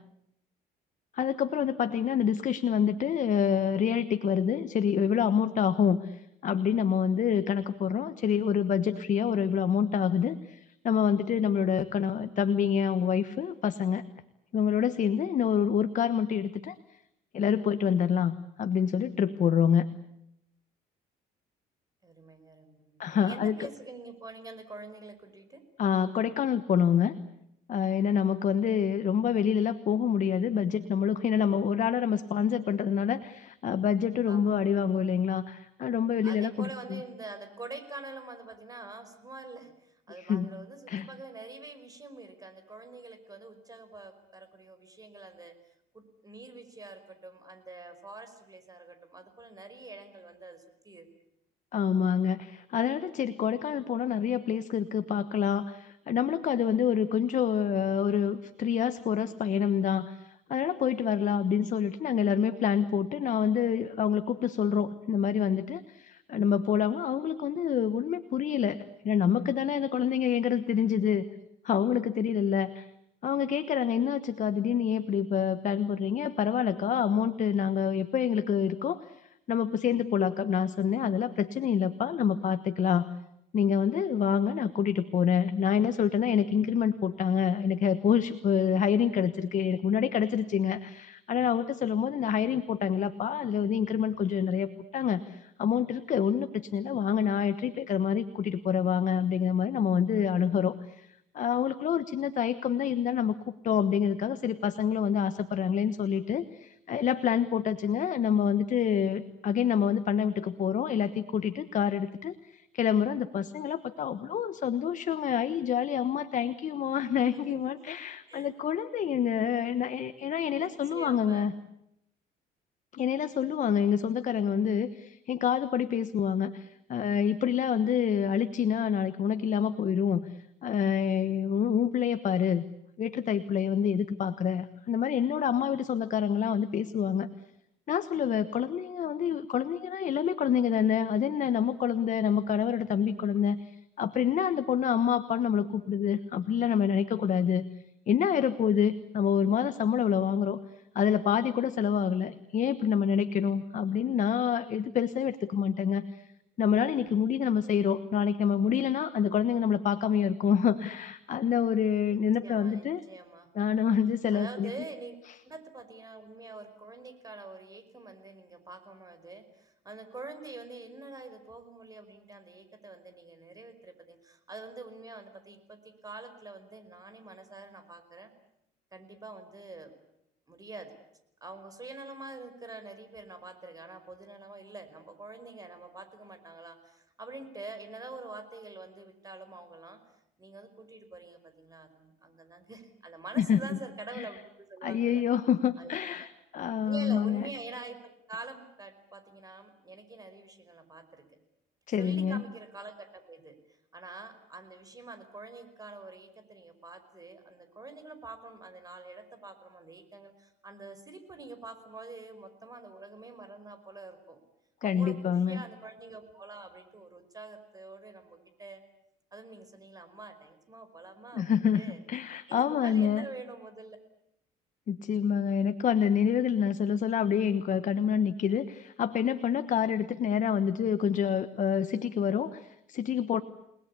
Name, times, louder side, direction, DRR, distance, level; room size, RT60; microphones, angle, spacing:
voice 1, 1.1-14.0 14.5-16.7 17.3-18.3 18.6-19.9 23.0-23.6 25.8-27.1 27.7-37.0 40.2-40.5 40.9-41.1 51.7-71.2 71.6-72.9 73.2-83.1 83.5-101.1 101.3-103.3 103.6-121.5 122.9-130.2 130.6-132.6 133.0-137.3 137.9-147.6 148.1-150.6 150.9-156.3 156.6-163.0 163.5-164.7 193.4-193.8 194.1-194.3 194.8-197.5 201.9-202.4 214.8-215.6 221.3-223.2 224.9-233.4, left 8 dB, 50° left, 11 dB, 1.3 m, -27 dB
voice 2, 22.0-25.7 34.2-34.6 36.2-45.5 45.9-51.1 117.1-118.5 120.5-121.5 162.1-163.5 164.3-165.1 165.4-178.3 178.9-179.9 180.5-180.9 181.4-190.0 190.4-195.2 195.8-196.3 196.9-201.2 202.0-214.4 214.8-218.8 219.3-222.0 222.5-224.0, right 3 dB, 20° right, 10 dB, 5.0 m, -46 dB
29.5 x 20.0 x 8.5 m, 0.80 s
cardioid pair, 110°, 17 cm